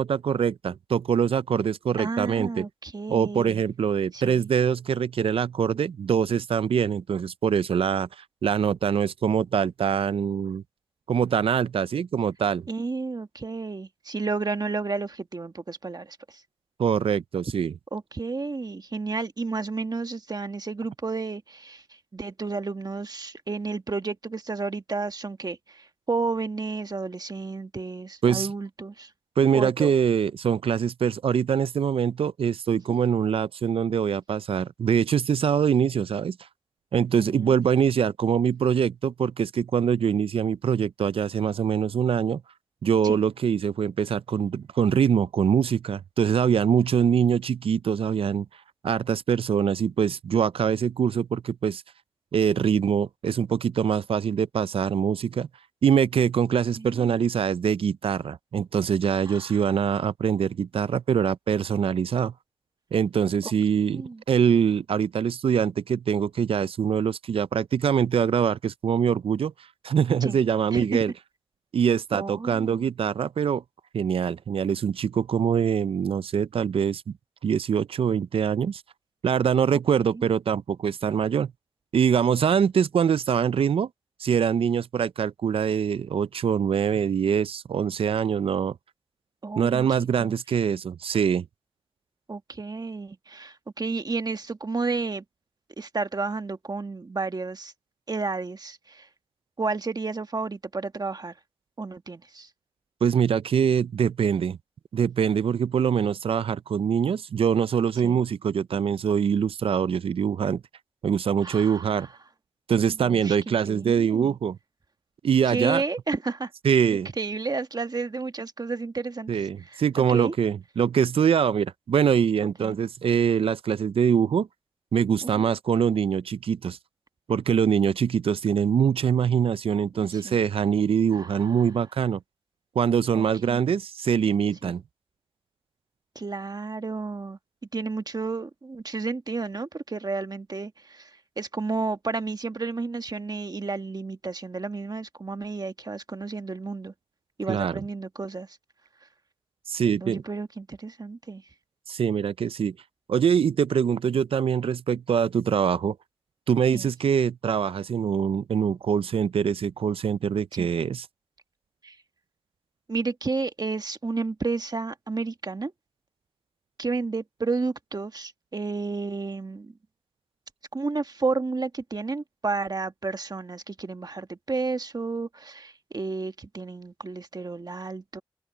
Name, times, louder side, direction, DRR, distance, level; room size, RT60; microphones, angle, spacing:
voice 1, 0.0-2.7 3.1-10.6 11.1-12.7 16.8-17.7 28.2-28.5 29.4-36.4 36.9-42.4 42.8-48.5 48.8-51.8 52.3-55.5 55.8-62.3 62.9-69.5 69.8-71.1 71.7-73.6 73.9-77.0 77.4-78.8 79.2-81.5 81.9-83.9 84.2-88.8 89.6-91.5 103.0-104.6 104.9-110.6 111.0-112.1 112.7-114.6 115.2-115.8 116.6-117.1 119.3-124.5 124.9-126.8 127.3-132.2 132.8-134.8 147.5-147.8 149.7-150.2 151.9-152.7 153.1-156.0 156.5-161.0, right 7 dB, 90° right, 0.4 m, -24 dB
voice 2, 2.0-3.6 4.1-4.4 12.7-16.4 17.9-29.1 29.5-29.9 32.9-33.0 37.2-37.6 43.0-43.2 56.8-57.1 59.2-59.6 63.4-64.2 70.2-70.4 70.7-71.0 72.1-72.8 80.0-80.3 89.4-90.3 92.3-95.2 95.8-97.7 98.1-99.1 99.6-101.3 101.8-102.5 108.0-108.2 111.4-112.1 113.0-114.4 115.4-116.5 116.9-119.3 119.6-119.8 120.1-120.3 122.6-122.7 125.2-125.5 130.0-130.4 131.1-131.6 133.1-133.6 134.6-134.7 136.1-137.4 137.7-146.9 147.4-148.6 150.0-151.4 156.7-156.9 160.5-160.7 161.8-162.0 162.9-165.7 166.8-169.7 170.7-178.2, right 3 dB, 45° right, 1.5 m, -32 dB
open air
wide cardioid pair, 75°, 9 cm